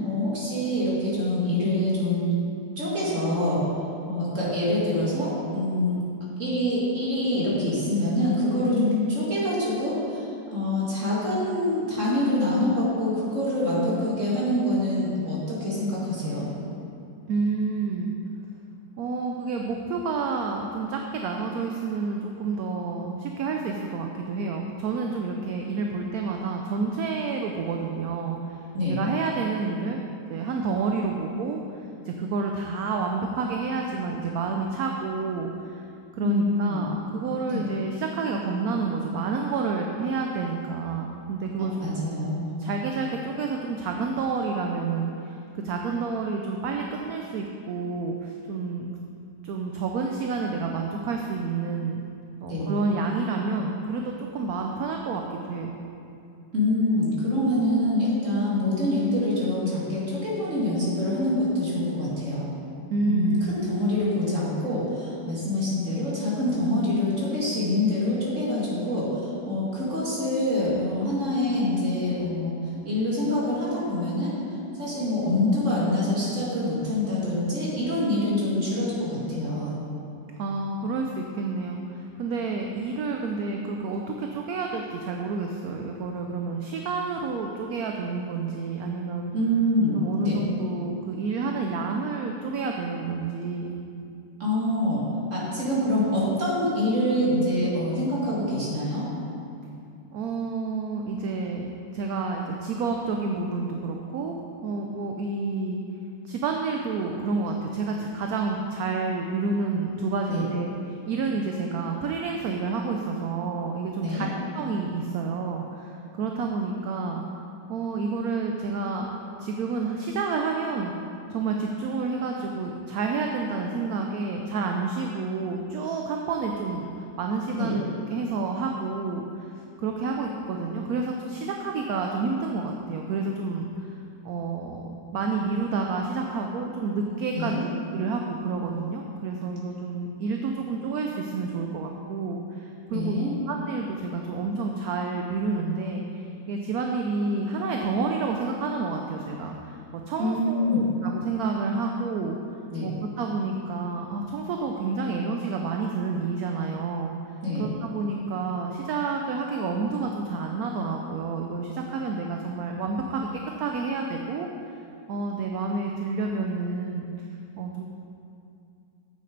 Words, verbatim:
혹시 이렇게 좀 일을 좀 쪼개서 어 그러니까 예를 들어서 음 일이 일이 이렇게 있으면은 그거를 좀 쪼개 가지고 어 작은 단위로 나눠 갖고 그거를 완벽하게 하는 거는 어떻게 생각하세요? 음. 어 그게 목표가 좀 작게 나눠져 있으면은 쪼끔 더 쉽게 할 수 있을 것 같기도 해요. 저는 좀 이렇게 일을 볼 때마다 전체로 보거든요. 내가 네. 해야 되는 일을 이제 한 덩어리로 보고 이제 그거를 다 완벽하게 해야지만 이제 마음이 차고, 그러니까 음. 그거를 네. 이제 시작하기가 겁나는 거죠. 많은 거를 해야 되니까. 근데 그걸 어 좀 맞아요. 잘게 잘게 쪼개서 좀 작은 덩어리라면은 그 작은 덩어리를 좀 빨리 끝낼 수 있고, 좀 좀 적은 시간에 내가 만족할 수 있는 어 네. 그런 양이라면 그래도 쪼끔 마음 편할 것 같기도 해요. 음 그러면은 일단 모든 일들을 좀 작게 쪼개 보는 연습을 하는 것도 좋을 것 같아요. 음 큰 음. 덩어리를 보지 않고 말씀하신 대로 작은 덩어리로 쪼갤 수 있는 대로 쪼개 가지고 어 그것을 어 하나의 인제 뭐 일로 생각을 하다 보면은 사실 뭐 엄두가 안 나서 시작을 못 한다든지 이런 일은 좀 줄어들 것 같아요. 아 그럴 수 있겠네요. 근데 일을 근데 그렇게 어떻게 쪼개야 될지 잘 모르겠어요. 이거를 그러면 시간으로 쪼개야 되는 건지, 아니면 좀 음 어느 네. 정도 그 일하는 양을 쪼개야 되는 건지. 어. 아 지금 그럼 어떤 일을 인제 어 생각하고 계시나요? 어 이제 제가 이제 직업적인 부분도 그렇고 어 뭐 이 집안일도 그런 것 같아요. 제가 자 가장 잘 미루는 두 네. 가지인데, 일은 이제 제가 프리랜서 일을 하고 있어서 이게 좀 네. 자율성이 있어요. 그렇다 보니까 어 이거를 제가 지금은 하 시작을 하면 정말 집중을 해 가지고 잘해야 된다는 생각에 잘 안 쉬고 쭉 한 번에 좀 많은 시간을 네. 이렇게 해서 하고, 그렇게 하고 있거든요. 그래서 좀 시작하기가 좀 힘든 것 같아요. 그래서 좀 어 많이 미루다가 시작하고 좀 늦게까지 네. 일을 하고 그러거든요. 그래서 이거 좀 일도 쪼금 쪼갤 수 있으면 좋을 것 같고, 그리고 네. 집안일도 제가 좀 엄청 잘 미루는데 이게 집안일이 하나의 덩어리라고 생각하는 것 같아요 제가. 뭐 음. 청소라고 생각을 하고, 뭐 네. 그렇다 보니까 아 청소도 굉장히 에너지가 많이 드는 일이잖아요. 네. 그렇다 보니까 시작을 하기가 엄두가 좀 잘 안 나더라고요. 이걸 시작하면 내가 정말 완벽하게 깨끗하게 해야 되고 어 내 마음에 들려면은 어 좀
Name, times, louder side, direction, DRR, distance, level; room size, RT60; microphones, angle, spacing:
voice 1, 0.0-2.3 2.8-3.6 4.1-6.0 6.4-16.5 28.7-29.0 36.2-36.8 37.5-37.6 41.6-42.5 52.5-52.7 56.5-62.5 63.0-72.6 72.8-74.3 74.8-79.8 89.3-89.9 90.2-90.4 94.4-95.0 95.3-99.0 110.3-110.5 114.0-114.3 127.6-127.8 137.3-137.6 142.9-143.3 150.2-150.8 152.7-152.9 157.4-157.6, left 1 dB, 45° right, -7 dB, 2.5 m, -25 dB
voice 2, 17.3-18.1 19.0-28.6 28.9-30.0 30.3-35.8 36.1-41.9 42.6-48.9 49.4-52.1 52.4-55.7 62.9-63.7 80.4-89.3 89.9-93.8 100.1-104.4 104.6-105.8 106.2-114.3 114.5-117.2 117.7-119.1 119.4-121.0 121.3-129.5 129.8-134.0 134.2-137.5 137.9-143.2 143.5-152.4 152.8-157.3 157.6-163.3 163.6-164.5 165.1-167.3 167.6-167.8, right 4 dB, 65° right, 2 dB, 1.0 m, -29 dB
8.6 x 6.5 x 5.2 m, 2.5 s
omnidirectional pair, 1.9 m